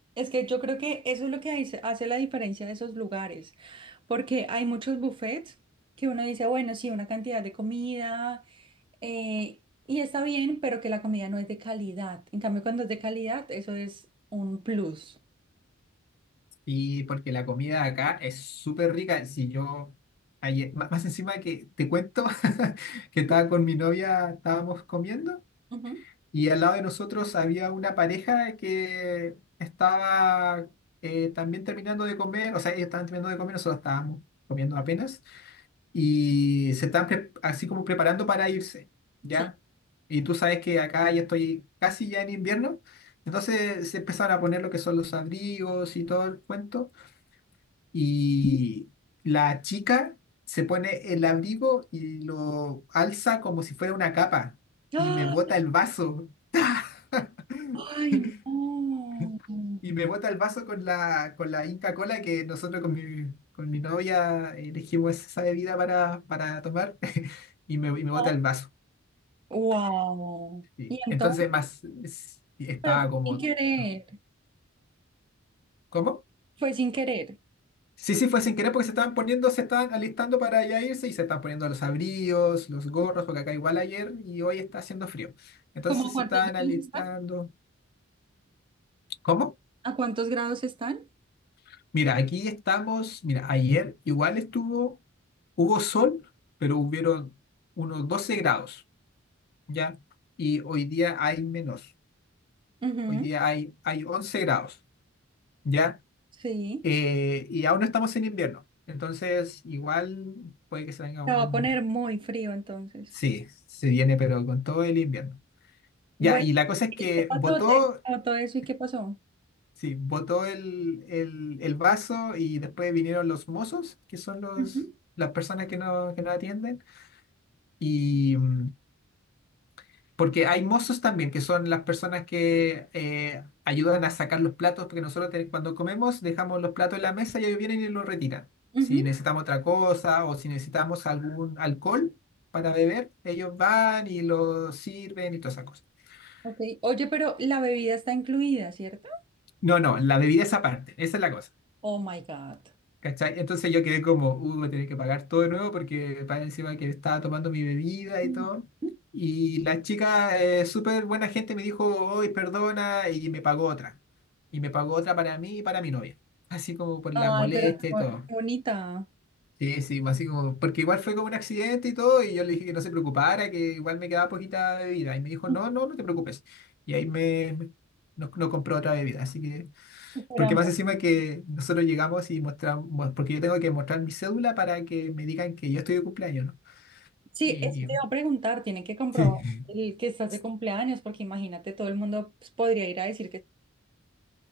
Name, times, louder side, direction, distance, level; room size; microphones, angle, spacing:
voice 1, 0.2-5.5 6.0-8.4 9.0-9.6 9.9-14.0 14.3-15.1 25.7-26.0 54.9-55.4 57.7-59.8 68.1-68.3 69.5-70.6 70.9-71.4 72.8-74.0 76.6-77.4 85.9-87.1 89.8-91.1 102.8-103.3 106.4-106.8 111.3-113.1 116.2-116.4 117.3-117.8 118.1-119.2 124.6-124.9 138.7-139.1 146.4-149.2 151.8-152.6 158.2-158.5 158.8-159.0 167.1-169.1 175.5-175.7 180.1-180.6 187.4-189.4 189.7-192.3 192.6-193.4, right 3 dB, 25° right, 0.4 m, -30 dB
voice 2, 16.7-19.9 20.4-25.4 26.3-30.7 31.0-34.2 34.5-35.6 35.9-38.8 39.2-39.5 40.1-43.0 43.3-47.1 47.9-48.9 49.2-50.2 50.5-54.5 55.0-58.3 59.2-59.3 59.8-68.6 70.8-72.2 72.6-73.4 73.8-73.9 75.9-76.2 78.0-85.3 85.8-87.5 89.2-89.5 91.9-95.0 95.6-96.3 96.6-97.3 97.8-98.8 99.7-100.0 100.4-101.9 103.1-104.8 105.6-106.0 106.8-108.6 108.9-111.6 113.1-115.4 116.2-118.0 119.8-124.7 125.2-127.0 127.8-128.7 130.2-138.5 138.9-142.1 142.5-145.7 146.1-146.4 149.6-151.5 153.0-158.6 159.1-163.9 164.5-166.1 166.5-168.2 169.6-177.7 178.2-186.6 187.5-187.9 189.2-189.6, left 5 dB, 50° left, 0.4 m, -27 dB
2.7 x 2.3 x 2.2 m
head